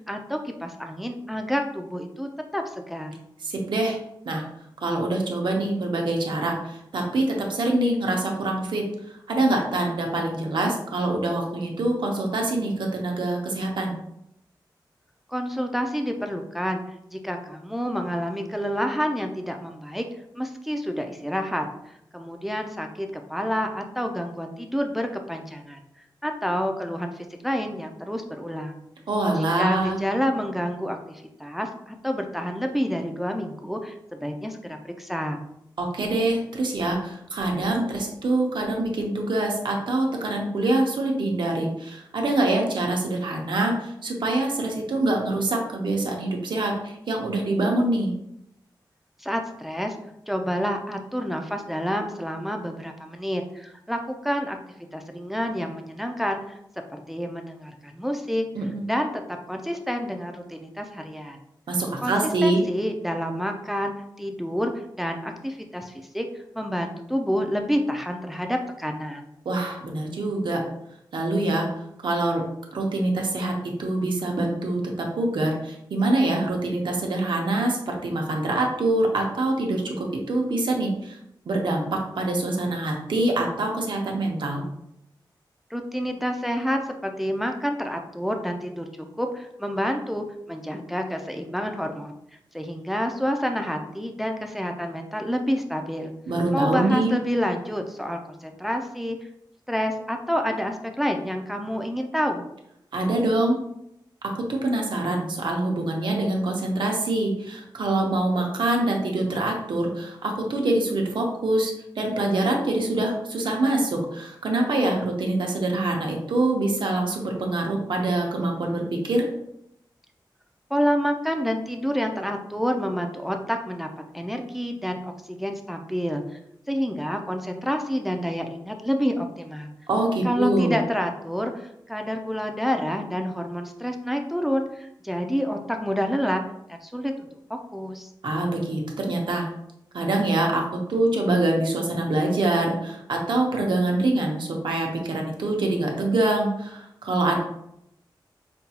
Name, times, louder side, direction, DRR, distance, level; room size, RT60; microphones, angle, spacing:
voice 1, 0.1-3.2 15.3-16.8 17.1-20.0 20.3-21.7 22.1-25.8 26.2-28.8 29.4-35.4 49.2-50.0 50.3-54.6 54.9-56.6 56.9-58.4 58.9-59.1 59.5-61.4 62.0-62.1 62.4-64.7 65.0-66.3 66.6-69.3 85.7-92.2 92.5-96.1 96.5-99.2 99.7-102.5 120.7-123.9 124.1-126.2 126.7-129.7 130.2-136.4 136.7-138.1, equal, ahead, 4 dB, 0.4 m, -28 dB
voice 2, 3.4-4.0 4.3-4.4 4.8-13.9 29.1-30.0 35.8-48.1 58.5-58.8 61.7-62.6 69.4-70.6 71.1-71.7 72.0-72.4 72.7-81.2 81.5-84.6 96.3-97.1 102.9-103.6 104.3-119.3 129.9-130.8 138.2-139.5 139.9-147.4, right 2 dB, 80° right, 1 dB, 0.8 m, -25 dB
5.2 x 2.3 x 2.8 m, 0.79 s
wide cardioid pair, 110°, 8 cm